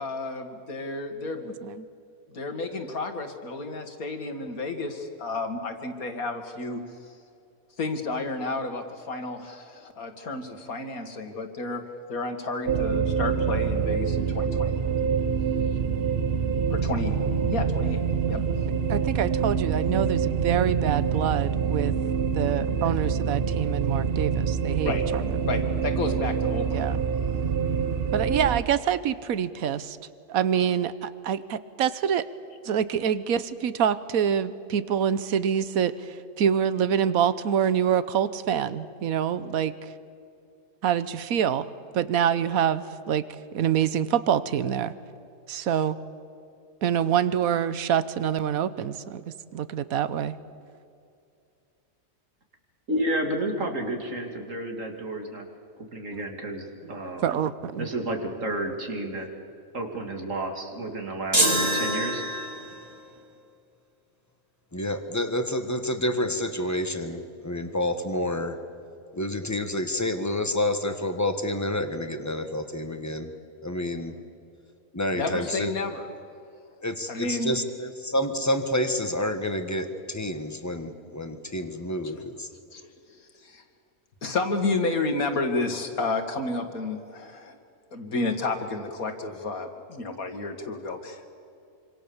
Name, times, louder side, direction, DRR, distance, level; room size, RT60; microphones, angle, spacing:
voice 1, 0.0-1.5 2.3-6.8 7.8-11.8 12.1-14.9 16.7-18.0 18.3-18.4 22.4-22.5 24.8-25.1 25.5-26.8 75.1-76.1 77.1-77.5 82.7-82.9 83.2-83.6 84.2-87.6 87.9-91.3, left 3 dB, 80° left, 6 dB, 2.5 m, -31 dB
sound 1, 12.7-28.6, right 6 dB, 45° right, 1.1 m, -26 dB
voice 2, 18.9-21.9 22.3-25.0 26.7-27.0 28.1-30.0 30.3-32.2 32.6-39.9 40.8-41.6 41.9-43.2 43.5-44.9 45.5-46.0 46.8-49.2 49.5-50.4 56.8-57.9, right 8 dB, 80° right, 15 dB, 1.3 m, -26 dB
voice 3, 52.9-55.5 55.8-57.3 57.8-59.3 59.7-62.2, right 1 dB, 60° right, 3 dB, 3.0 m, -31 dB
sound 2, 61.3-62.8, right 1 dB, 20° right, 3.2 m, -24 dB
voice 4, 64.7-68.6 69.1-73.3 73.6-74.2 74.9-75.8 76.8-82.5, left 1 dB, 10° left, 8 dB, 1.5 m, -29 dB
26.0 x 26.0 x 7.2 m, 2.5 s
omnidirectional pair, 1.5 m